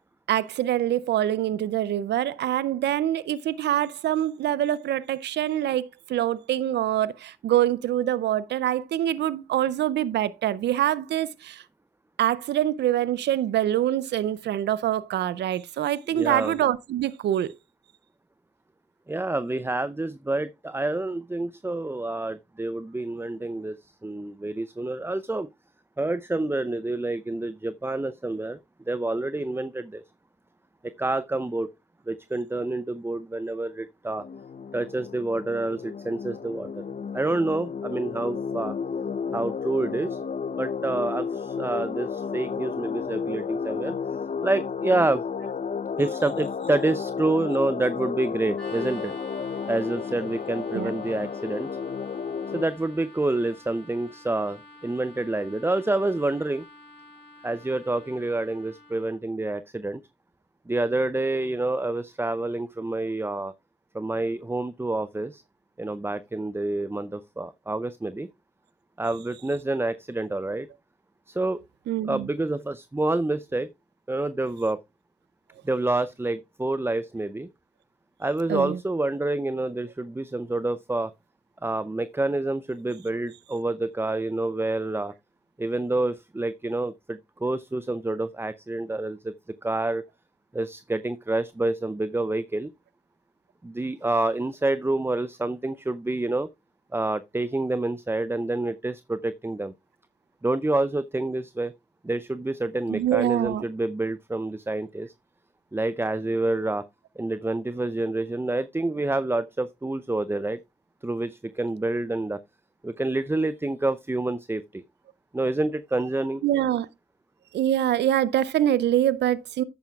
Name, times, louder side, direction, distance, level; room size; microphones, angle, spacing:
voice 1, 0.3-11.6 12.2-17.5 50.7-50.9 71.9-72.3 78.5-78.8 102.9-103.6 116.4-116.9 117.5-119.6, right 12 dB, 85° right, 0.5 m, -25 dB
voice 2, 16.1-16.6 19.1-25.5 26.0-28.6 28.9-30.0 30.8-31.7 32.1-34.3 34.7-36.8 37.1-38.8 39.3-40.2 40.5-44.0 44.4-45.2 46.0-49.1 49.7-51.7 52.5-56.7 57.4-60.0 60.7-63.5 63.9-65.4 65.8-68.3 69.0-70.7 71.3-71.6 72.1-73.7 74.1-74.8 75.6-77.5 78.2-81.1 81.6-85.1 85.6-89.3 89.6-90.0 90.5-92.7 93.6-96.5 96.9-99.7 100.4-101.7 102.0-105.1 105.7-106.8 107.2-110.6 111.0-112.4 112.8-114.8 115.3-116.4, right 2 dB, 15° right, 0.5 m, -28 dB
sound 1, 34.2-52.6, left 6 dB, 45° left, 0.7 m, -32 dB
sound 2, 48.5-59.2, left 2 dB, 5° left, 4.3 m, -48 dB
10.5 x 9.1 x 2.3 m
supercardioid pair, 40°, 17 cm